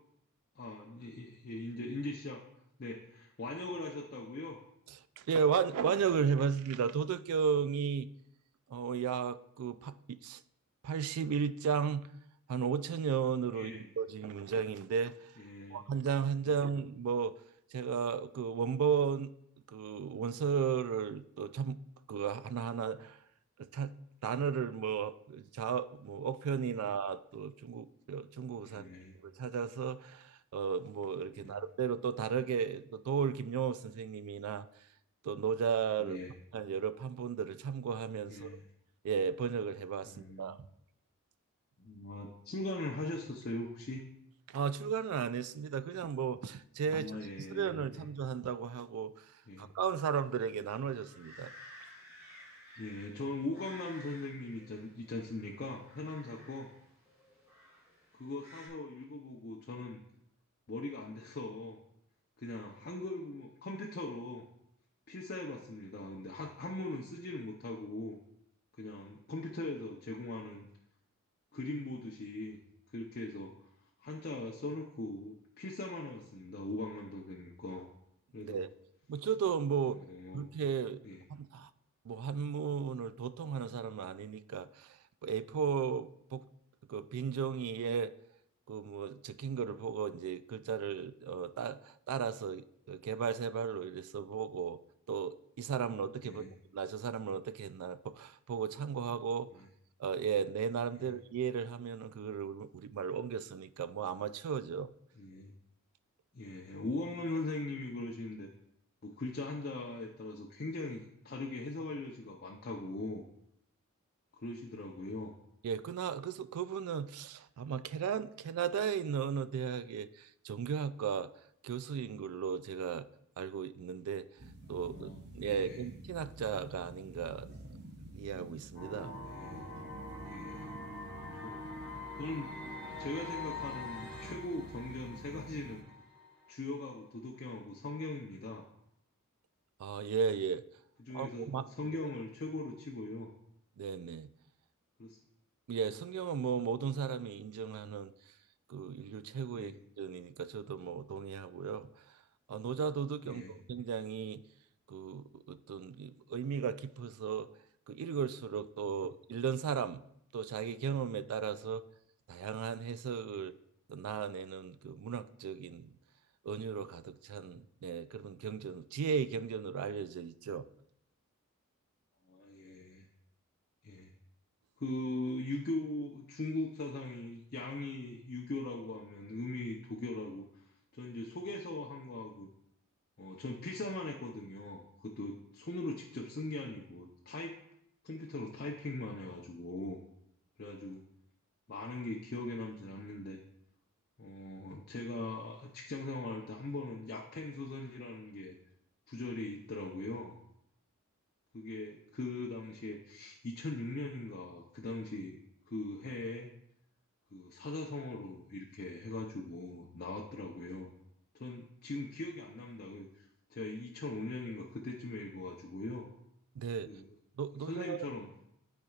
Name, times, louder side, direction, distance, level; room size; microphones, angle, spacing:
voice 1, 0.6-2.4 2.8-4.6 13.5-13.9 15.4-15.8 16.5-16.6 28.6-29.1 31.3-31.6 36.0-36.3 38.3-38.6 40.1-40.6 41.8-44.1 46.9-48.0 49.5-49.7 52.8-56.7 58.1-60.0 60.7-61.8 62.4-64.4 65.1-68.2 68.8-70.7 71.5-72.6 72.9-73.5 74.0-77.9 78.3-78.6 80.1-80.4 81.0-81.2 96.2-96.5 101.0-101.1 105.2-105.5 106.3-108.5 109.0-113.2 114.4-115.3 124.8-125.8 129.3-129.7 130.3-130.7 131.4-131.5 132.2-132.6 133.0-135.8 136.5-138.6 141.0-143.3 145.0-145.2 149.5-149.7 153.3-153.5 158.9-159.0 167.5-167.6 172.3-173.1 173.8-174.1 174.8-180.5 180.9-182.5 183.2-187.6 188.0-190.0 190.6-191.0 191.7-193.4 194.2-198.5 199.1-200.4 201.5-205.4 205.7-206.5 207.3-210.9 211.3-213.1 213.5-216.1 216.8-217.0 217.7-218.3, left 2 dB, 45° left, 0.6 m, -41 dB
voice 2, 4.9-8.1 8.7-10.4 10.8-12.1 12.5-15.3 15.7-17.3 17.7-19.3 19.7-21.8 22.1-23.2 23.6-23.9 24.2-28.8 29.2-34.7 35.2-36.2 36.5-38.6 39.0-40.6 44.5-47.1 47.4-49.3 49.6-51.5 78.4-78.7 79.1-80.0 80.3-81.0 81.3-81.7 82.0-86.4 86.9-88.1 88.7-94.8 95.1-96.4 96.7-99.5 100.0-104.9 115.6-121.3 121.6-123.1 123.4-124.3 124.7-127.5 128.1-129.2 139.8-140.6 141.1-142.1 143.8-144.3 145.7-148.1 148.7-151.9 152.5-154.4 154.9-157.5 157.9-160.0 160.3-161.8 162.3-163.5 163.9-165.9 166.4-170.7 216.6-216.9 217.4-218.0, right 7 dB, 85° right, 0.3 m, -35 dB
sound 1, 49.9-58.7, left 1 dB, 10° right, 2.3 m, -56 dB
sound 2, 124.4-135.8, right 1 dB, 50° right, 0.9 m, -50 dB
sound 3, 128.7-136.7, left 3 dB, 5° left, 2.7 m, -45 dB
12.5 x 4.4 x 2.4 m
head